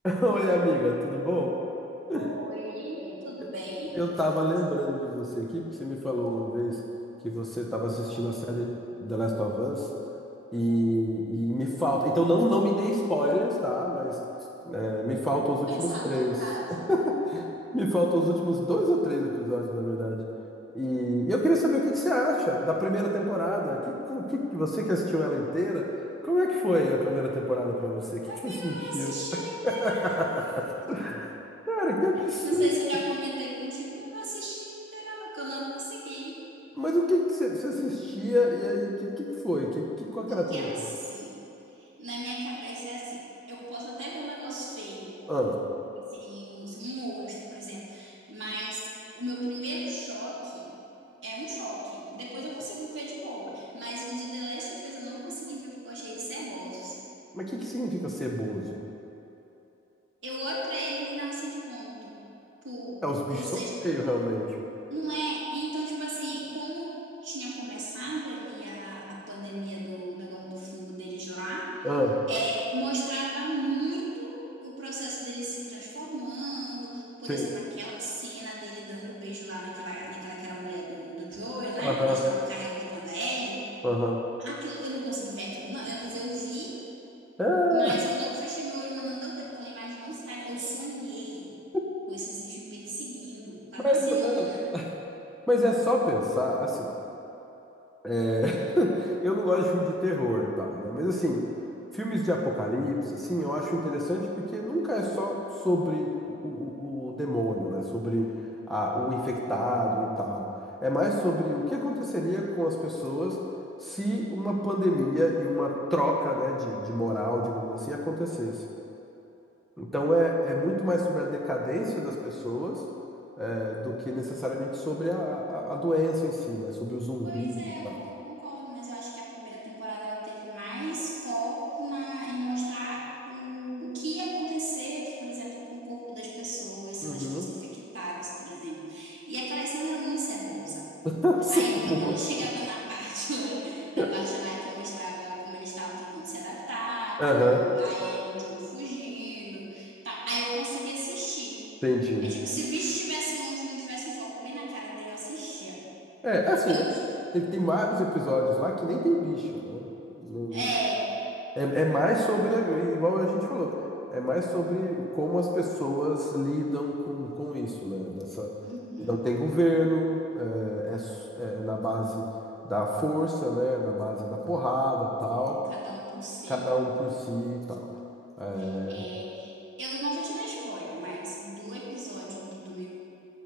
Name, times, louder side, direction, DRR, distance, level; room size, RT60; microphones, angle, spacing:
voice 1, 0.0-1.6 2.1-2.3 3.4-3.5 3.9-6.8 7.2-8.7 9.0-9.9 10.5-14.2 14.7-16.4 16.9-17.5 17.7-20.2 20.7-25.9 26.2-29.1 29.6-31.3 31.7-32.9 36.8-40.7 45.3-45.6 57.3-58.7 63.0-63.4 63.8-64.5 71.8-72.2 77.3-77.5 81.8-82.2 83.8-84.2 87.4-87.9 93.8-94.9 95.5-96.9 98.0-101.5 101.9-105.4 105.6-108.3 108.7-110.5 110.8-113.4 113.8-118.6 119.8-122.8 123.4-127.9 137.0-137.5 141.0-142.2 144.0-144.1 147.2-147.6 151.8-152.3 156.2-156.9 157.3-159.9 160.2-160.6 161.6-163.7 164.1-168.5 169.0-172.3 172.7-175.6 176.5-177.9 178.4-179.0, equal, ahead, -3 dB, 1.1 m, -27 dB
voice 2, 2.2-4.0 6.2-6.4 8.1-8.2 15.5-16.9 28.3-30.6 32.4-36.4 40.3-41.4 41.8-43.2 43.5-45.1 46.1-48.8 49.2-50.7 51.2-57.0 60.2-62.2 62.6-63.0 63.3-63.8 64.9-66.9 67.2-71.7 72.3-83.6 84.4-86.7 87.7-91.5 92.1-94.6 114.0-114.4 121.9-122.1 127.2-140.8 141.5-151.6 152.2-155.8 156.7-156.9 160.5-161.0 168.6-169.2 175.3-176.7 178.6-179.5 179.8-182.9, right 1 dB, 70° right, -5 dB, 3.0 m, -35 dB
15.0 x 5.2 x 8.0 m, 3.0 s
head